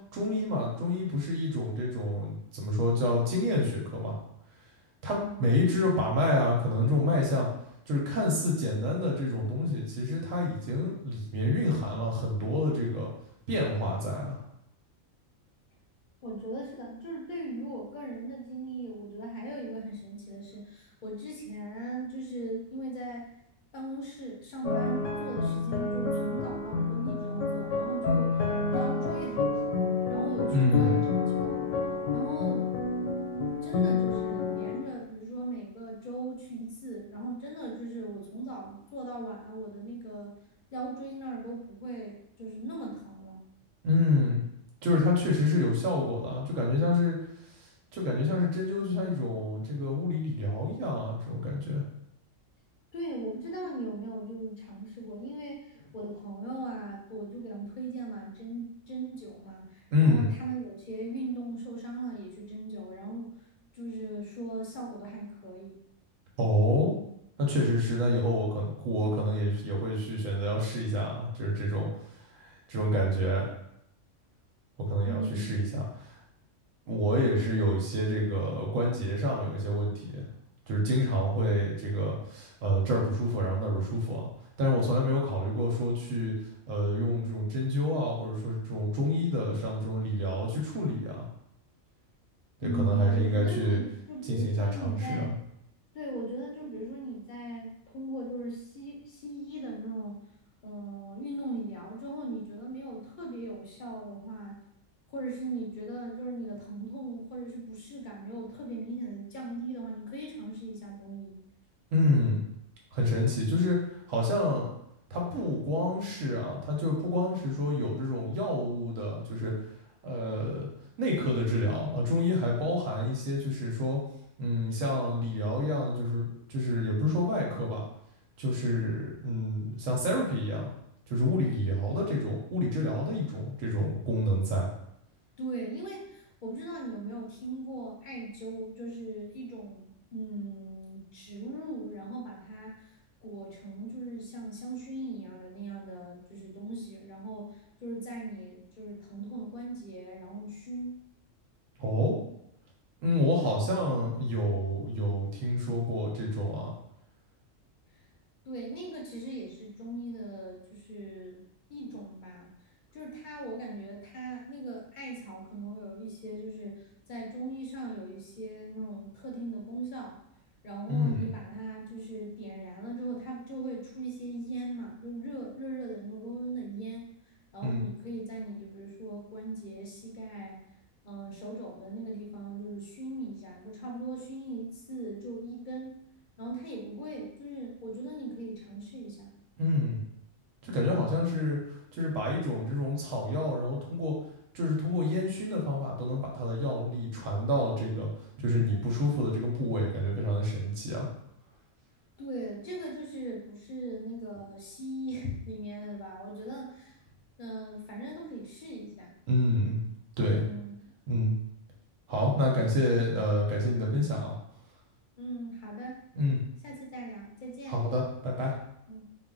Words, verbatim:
中医嘛，中医不是一种这种怎么说叫经验学科嘛？它每一支把脉啊，可能这种脉象就是看似简单的这种东西，其实它已经里面蕴含了很多的这个变化在了。我觉得是的，就是对于我个人的经历，我觉得还有一个很神奇的是，我之前就是因为在办公室上班做的事情，就是从早到晚都一直要做，然后就腰椎很疼，然后我去做了针灸，然后真的就是连着，比如说每个周去一次，然后真的就是我从早做到晚，我的那个腰椎那儿都不会就是那么疼了。嗯，就是它确实是有效果的，就感觉像是，就感觉像是针灸，就像一种这个物理理疗一样啊，这种感觉。对，我不知道你有没有就是尝试过，因为我的朋友啊，我就给他们推荐嘛，针针灸嘛，然后嗯他们有些运动受伤了也去针灸，然后就是说效果都还可以。哦，那确实是，那以后我可能我可能也也会去选择要试一下，就是这种这种感觉，我可能也要去试一嗯，下。我也是有一些这个关节上有一些问题，就是经常会这个呃这儿不舒服，然后那儿不舒服啊。但是我从来没有考虑过说去呃用这种针灸啊，或者说是这种中医的像这种理疗去处理啊，也可能还嗯，是应我觉得该去你就比进行一下如说尝试啊。你在，对，我觉得就比如说你在通过就是西西医的那种嗯运动理疗之后，你觉得没有特别有效的话，或者是你觉得就是你的疼痛或者是不适感没有特别明显的降低的话，你可以尝试一下中医。嗯，很神奇，就是好像它不光是啊，它就不光是说有这种药物的，就是呃内科的治疗啊，中医还包含一些就是说，嗯，像理疗一样，就是就是也不是说外科吧，就是嗯像 therapy 一样，就是物理理疗的这种物理治疗的一种这种功能在。对，因为我不知道你有没有听过艾灸，就是一种嗯植物，然后把它裹成就是像香薰一样的那样的就是东西，然后就是在你就是疼痛的关节，然后熏。哦，嗯，我好像有有听说过这种啊。对，那个其实也是中医的，就是一种吧。就是它，我感觉它那个艾草可能有一些，就是在中医上有一些那种特定的功效。然后你嗯。把它就是点燃了之后，它就会出一些烟嘛，就热热热的那种温温的烟。然后你嗯。可以在你就比如说关节、膝盖、嗯、手肘的那个地方，就是熏一下，就差不多熏一次就一根。然后它也不贵，就是我觉得你可以尝试一下。嗯，就感觉好像是就是把一种这种草药，然后通过就是通过烟熏的方法，都能把它的药力传到这个就是你不舒服的这个部位，感觉非常的神奇啊。对，这个就是不是那个西医里面的吧？我觉得，嗯、反正都可以试一下。嗯，对。嗯嗯，好，那感谢呃感谢你的分享啊。嗯，好的，嗯，下次再聊，再见。好的，拜拜。嗯。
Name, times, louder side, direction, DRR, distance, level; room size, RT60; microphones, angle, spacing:
voice 1, 0.1-4.2 5.0-7.5 7.9-13.1 13.5-14.4 30.5-31.0 43.8-44.4 44.8-47.2 47.9-51.8 59.9-60.3 66.4-66.9 67.4-71.9 72.3-73.5 74.8-76.1 76.9-80.2 80.7-84.3 84.6-86.3 86.7-91.2 92.6-93.8 94.3-95.3 111.9-112.4 112.9-113.8 114.1-114.7 115.1-119.5 120.0-120.7 121.0-124.0 124.4-127.8 128.4-130.7 131.1-134.7 151.8-152.2 153.0-156.7 170.9-171.3 177.6-177.8 189.6-190.0 190.6-191.6 191.9-194.1 194.5-198.1 198.4-201.1 209.3-209.8 210.2-210.4 211.1-211.3 212.1-214.3 216.1-216.4 217.7-218.5, left 1 dB, 90° right, -1 dB, 1.1 m, -28 dB
voice 2, 5.1-5.5 16.2-23.3 23.7-28.4 28.7-31.7 32.1-32.7 33.6-40.3 40.7-43.4 52.9-63.3 63.7-65.8 75.0-75.6 92.6-95.4 95.9-97.7 97.9-100.2 100.6-104.6 105.1-111.4 135.4-142.9 143.2-151.0 153.4-153.6 158.4-161.4 161.7-162.5 162.9-170.2 170.6-177.1 177.5-180.6 181.0-186.0 186.4-189.3 202.2-206.9 207.4-209.1 210.4-210.8 215.2-216.0 216.6-217.8 218.9-219.1, right 2 dB, 50° left, -1 dB, 0.6 m, -39 dB
sound 1, 24.6-34.9, left 4 dB, 90° left, 1.0 m, -29 dB
2.5 x 2.0 x 3.7 m, 0.76 s
omnidirectional pair, 1.3 m